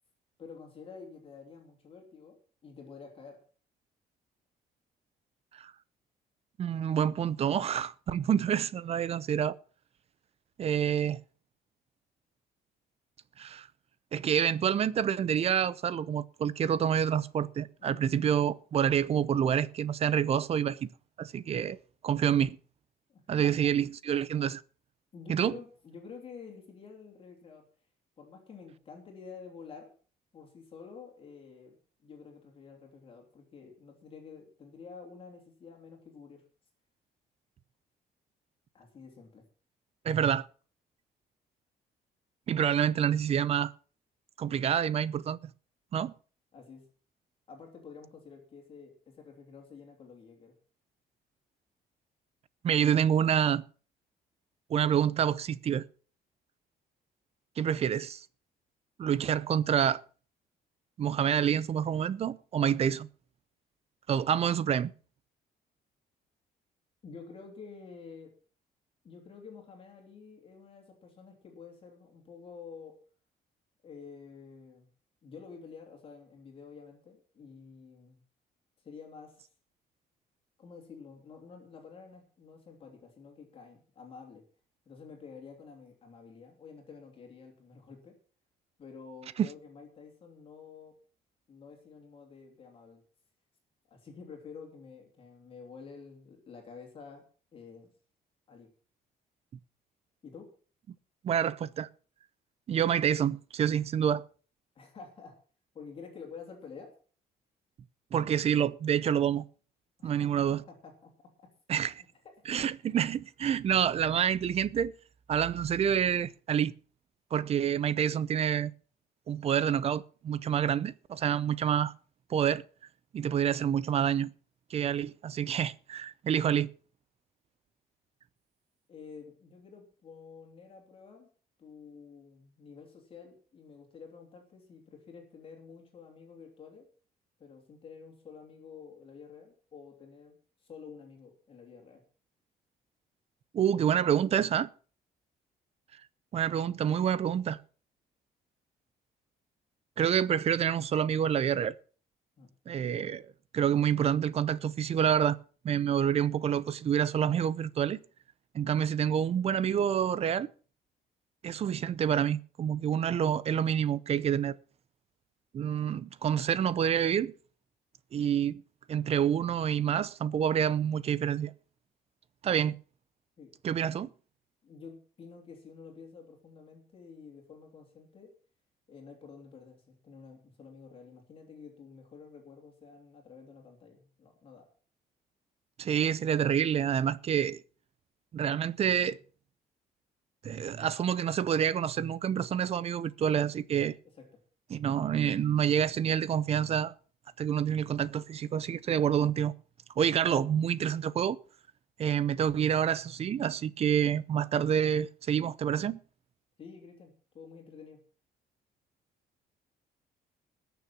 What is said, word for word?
Pero considera de que te daría mucho vértigo y te podrías caer. Mm, buen punto. Buen punto, eso no lo había considerado. Eh, es que eventualmente aprendería a usarlo como cualquier otro medio de transporte. Al principio volaría como por lugares que no sean riesgosos y bajitos. Así que confío en mí. Así que sigo, eli- sigo eligiendo eso. ¿Y Yo tú? creo, yo creo que elegiría el refrigerador. Por más que me encante la idea de volar por sí solo, eh, yo creo que preferiría el refrigerador porque no tendría que, tendría una necesidad menos que cubrir. Así de simple. Es verdad. Y probablemente la necesidad más complicada y más importante, ¿no? Así es. Aparte podríamos considerar que ese, ese refrigerador se llena con lo que yo quiero. Mira, yo te tengo una, una pregunta boxística. ¿Qué prefieres? ¿Luchar contra Mohamed Ali en su mejor momento o Mike Tyson? Los ambos en su prime. Yo creo que, yo creo que Mohamed Ali es una de esas personas que puede ser un poco, eh, yo lo vi pelear, o sea, en, en video obviamente, y sería más, ¿cómo decirlo? No, no, la palabra no es, no es empática, sino que kind, amable. Entonces me pegaría con ami- amabilidad. Obviamente me noquearía el primer golpe, pero creo que Mike Tyson no, no es sinónimo de, de amable. Así que prefiero que me, que me vuele el- la cabeza eh, Ali. ¿Y tú? Buena respuesta. Yo Mike Tyson, sí o sí, sin duda. ¿Porque quieres que le pueda hacer pelea? Porque sí, lo, de hecho lo domo. No hay ninguna duda. No, la más inteligente, hablando en serio, es Ali. Porque Mike Tyson tiene un poder de knockout mucho más grande, o sea, mucho más poder, y te podría hacer mucho más daño que Ali. Así que elijo Ali. Eh, yo quiero poner a prueba tu nivel social y me gustaría preguntarte si prefieres tener muchos amigos virtuales, pero sin tener un solo amigo en la vida real, o tener solo un amigo en la vida real. Uh, qué buena pregunta esa, ¿eh? Buena pregunta, muy buena pregunta. Creo que prefiero tener un solo amigo en la vida real. Mm. Eh, creo que es muy importante el contacto físico, la verdad. Me, me volvería un poco loco si tuviera solo amigos virtuales. En cambio, si tengo un buen amigo real, es suficiente para mí. Como que uno es lo, es lo mínimo que hay que tener. Mm, con cero no podría vivir y entre uno y más tampoco habría mucha diferencia. Está bien. Sí. ¿Qué opinas tú? Yo opino que si uno lo piensa profundamente y de forma consciente, eh, no hay por dónde perderse. Tener una- un solo amigo real. Imagínate que tus mejores recuerdos sean a través de una pantalla. No, no da. Sí, sería terrible. Además que realmente eh, asumo que no se podría conocer nunca en persona a esos amigos virtuales, así que Exacto. y no, eh, no llega a ese nivel de confianza hasta que uno tiene el contacto físico, así que estoy de acuerdo contigo. Oye, Carlos, muy interesante el juego. Eh, me tengo que ir ahora, eso sí, así que más tarde seguimos, ¿te parece? Sí, Cristian, estuvo muy entretenido.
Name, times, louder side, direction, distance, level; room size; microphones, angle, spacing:
voice 1, 0.4-3.4 17.8-18.1 23.1-23.7 25.1-27.6 28.2-29.9 30.3-31.7 32.0-36.4 38.7-39.4 46.5-46.9 47.5-50.5 67.0-68.3 69.0-73.0 73.8-74.9 75.2-78.2 78.8-79.5 80.6-84.4 84.8-88.1 88.8-90.9 91.5-93.0 93.9-97.2 97.5-97.9 98.5-98.7 100.2-100.5 104.7-105.3 105.7-106.9 110.0-111.1 128.9-131.3 131.6-136.9 137.4-142.0 152.4-152.5 173.4-173.5 174.6-178.3 178.9-184.7 194.1-194.3 206.6-208.0, left 5 dB, 35° left, 3.3 m, -49 dB
voice 2, 6.6-9.6 10.6-11.2 13.4-13.7 14.1-20.9 21.2-21.8 22.0-22.6 23.3-24.6 25.3-25.5 40.0-40.5 42.5-43.7 44.4-45.4 45.9-46.1 52.6-53.6 54.7-55.8 57.6-58.3 59.0-60.0 61.0-63.1 64.1-64.9 89.4-89.5 101.2-101.9 102.7-104.2 108.1-109.4 110.0-110.6 111.7-112.0 112.5-114.9 115.3-116.7 117.3-118.7 119.3-121.9 122.3-122.6 123.1-124.3 124.7-126.7 143.5-144.7 146.3-147.6 150.0-151.7 152.7-153.3 153.5-155.4 155.6-158.0 158.5-160.5 161.4-164.6 165.5-167.3 168.1-168.6 168.9-171.5 172.4-172.8 173.6-174.1 185.8-187.6 188.3-189.2 190.4-194.0 194.7-196.9 197.4-199.5 200.0-201.4 202.0-206.0, right 9 dB, 40° right, 0.6 m, -27 dB
20.0 x 7.0 x 6.0 m
cardioid pair, 165°, 16 cm